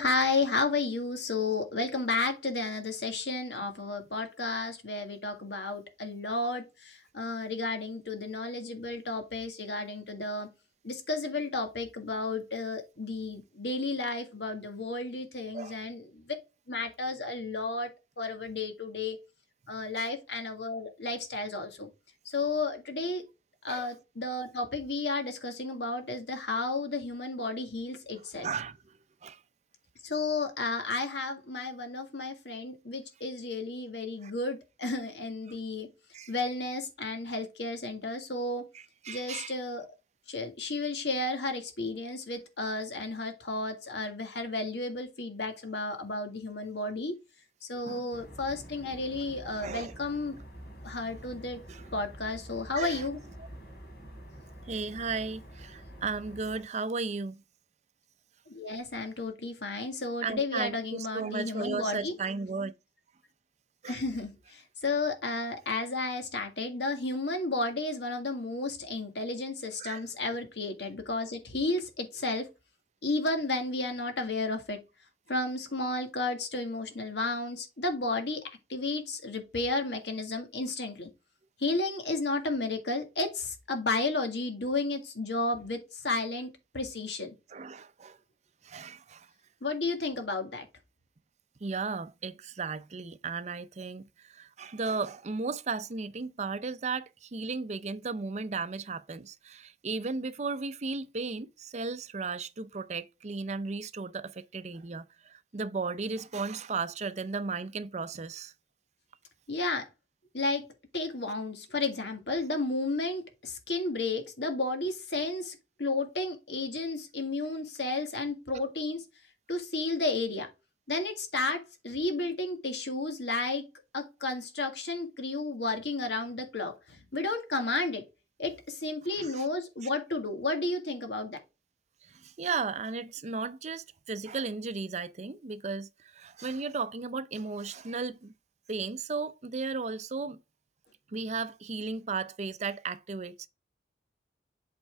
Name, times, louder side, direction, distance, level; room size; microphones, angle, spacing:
voice 1, 0.0-10.5 10.8-16.2 16.7-17.9 18.2-19.2 19.7-21.9 22.3-23.2 23.6-28.5 30.0-35.9 36.3-38.6 39.1-39.9 40.3-47.1 47.6-50.4 50.8-51.6 51.9-53.2 58.5-62.1 63.9-72.5 73.0-74.8 75.3-78.4 78.7-81.1 81.6-87.3 89.6-90.7 109.5-109.9 110.3-110.7 110.9-119.0 119.5-120.5 120.9-123.7 123.9-128.0 128.4-131.4, left 3 dB, 75° left, 1.9 m, -32 dB
voice 2, 28.4-28.8 29.2-29.4 34.2-34.3 36.1-36.3 38.7-39.5 47.8-48.1 49.6-49.9 51.7-51.9 52.8-53.1 53.4-53.5 54.7-57.4 60.2-62.7 63.8-64.0 69.8-70.0 87.5-88.2 88.6-89.3 91.6-108.5 129.2-129.4 132.1-138.3 138.7-140.4 141.1-143.5, right 4 dB, 40° right, 0.5 m, -35 dB
sound 1, 48.1-56.6, equal, 60° left, 3.8 m, -48 dB
8.2 x 4.4 x 3.4 m
head